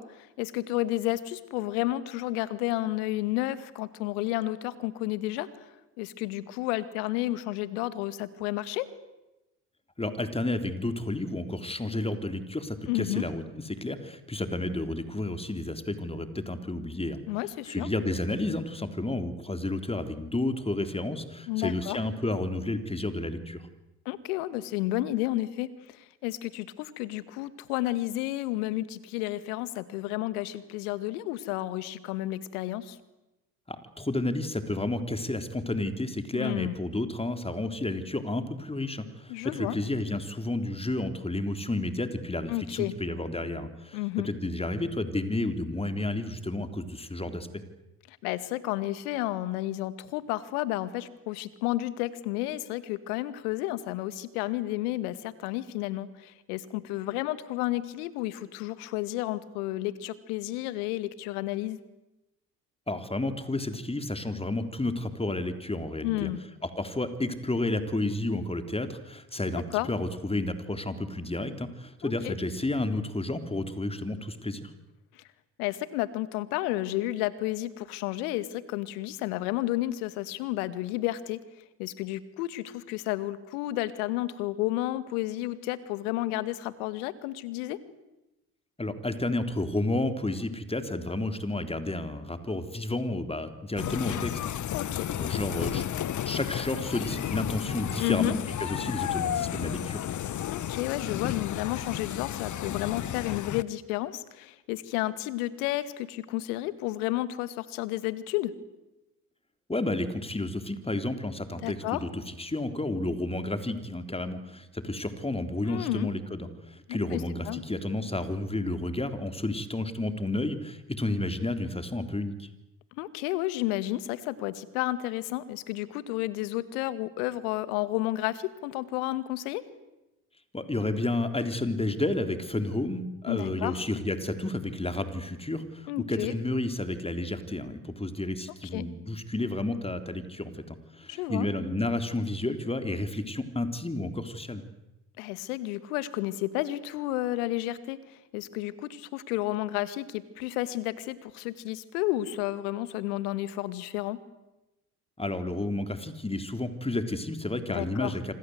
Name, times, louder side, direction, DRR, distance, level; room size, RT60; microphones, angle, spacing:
voice 1, 0.0-8.9 12.9-13.2 17.3-17.9 21.5-22.0 24.1-33.0 36.3-36.8 39.3-39.8 42.5-42.9 43.9-44.3 48.1-61.8 66.0-66.4 69.5-69.9 72.0-72.4 75.1-75.2 75.6-81.4 81.8-87.8 94.7-95.1 98.0-98.3 100.5-108.5 111.6-112.0 115.7-116.1 117.1-117.6 122.9-129.6 133.3-133.8 135.9-136.3 138.7-138.8 141.1-141.5 145.2-154.2 157.7-158.1, left 16 dB, 70° left, 15 dB, 2.2 m, -31 dB
voice 2, 10.0-17.2 17.7-23.6 33.7-44.0 44.2-47.6 62.9-66.3 66.6-74.7 88.8-94.8 95.1-95.8 96.2-100.1 109.7-122.5 130.5-144.7 155.2-158.3, left 2 dB, 10° left, 9 dB, 3.6 m, -31 dB
sound 1, 93.8-103.6, left 11 dB, 40° left, 1.2 m, -33 dB
27.0 x 26.5 x 8.1 m, 0.98 s
hypercardioid pair, 60°, 46 cm